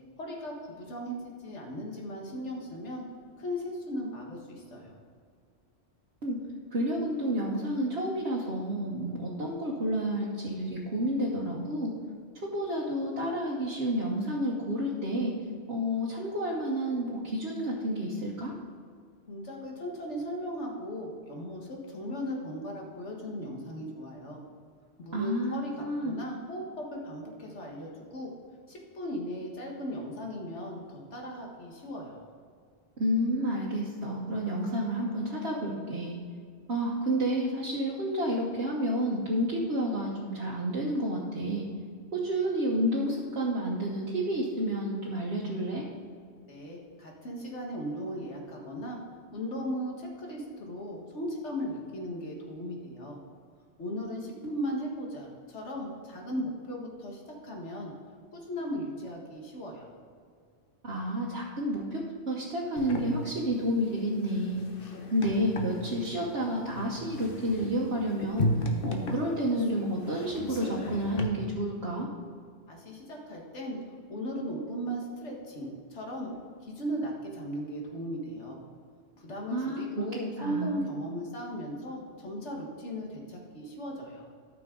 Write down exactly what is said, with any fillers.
허리가 구부정해지지 않는지만 신경 쓰면 큰 실수는 막을 수 있어요. 근력운동 영상은 처음이라서 어떤 걸 골라야 할지 되게 고민되더라고. 초보자도 따라하기 쉬운 영상을 고를 때 어, 참고할 만한 뭐 기준 같은 게 있을까? 동작을 천천히 설명하고 옆모습, 정면을 번갈아 보여주는 영상이 좋아요. 무릎, 허리 아, 각도나 호흡법을 반복해서 알려주고 십 분 이내의 짧은 영상이면 더 따라하기 쉬워요. 음, 알겠어. 그런 영상을 한번 찾아볼게. 아, 근데 사실 혼자 이렇게 하면 동기부여가 좀 잘 안 되는 것 같아. 꾸준히 운동 습관 만드는 팁이 있으면 좀 알려줄래? 네, 같은 시간에 운동을 예약하거나 운동 후 체크리스트로 성취감을 느끼는 게 도움이 돼요. 오늘은 십 분만 해보자처럼 작은 목표부터 시작하면 꾸준함을 유지하기 쉬워요. 아, 작은 목표부터 시작하는 게 확실히 도움이 되겠네. 근데 며칠 쉬었다가 다시 루틴을 이어가려면 어, 그럴 때는 좀 어떤 식으로 접근을 하는 게 좋을까? 다시 시작할 땐 오늘은 오 분만 스트레칭처럼 기준을 낮게 잡는 게 도움이 돼요. 부담을 아, 줄이고 성공 그렇겠다. 경험을 쌓으면서 점차 루틴을 되찾기 쉬워져요.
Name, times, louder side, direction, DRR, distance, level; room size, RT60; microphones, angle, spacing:
voice 1, 0.2-3.0 3.4-4.9 19.3-24.4 25.0-28.3 28.7-32.2 46.5-49.0 49.3-53.2 53.8-57.9 58.3-59.9 72.7-73.8 74.1-76.4 76.6-78.6 79.2-84.3, equal, 80° left, -1 dB, 1.9 m, -37 dB
voice 2, 6.7-11.9 12.4-15.3 15.7-18.5 25.1-26.2 33.0-36.2 36.7-41.7 42.1-45.8 60.8-62.0 62.3-64.6 65.1-68.5 68.8-72.1 79.5-80.0 80.4-80.8, equal, 65° right, -5 dB, 1.4 m, -30 dB
sound 1, 62.8-71.3, left 1 dB, 55° left, 1.1 m, -35 dB
13.0 x 5.9 x 3.8 m, 2.1 s
omnidirectional pair, 1.2 m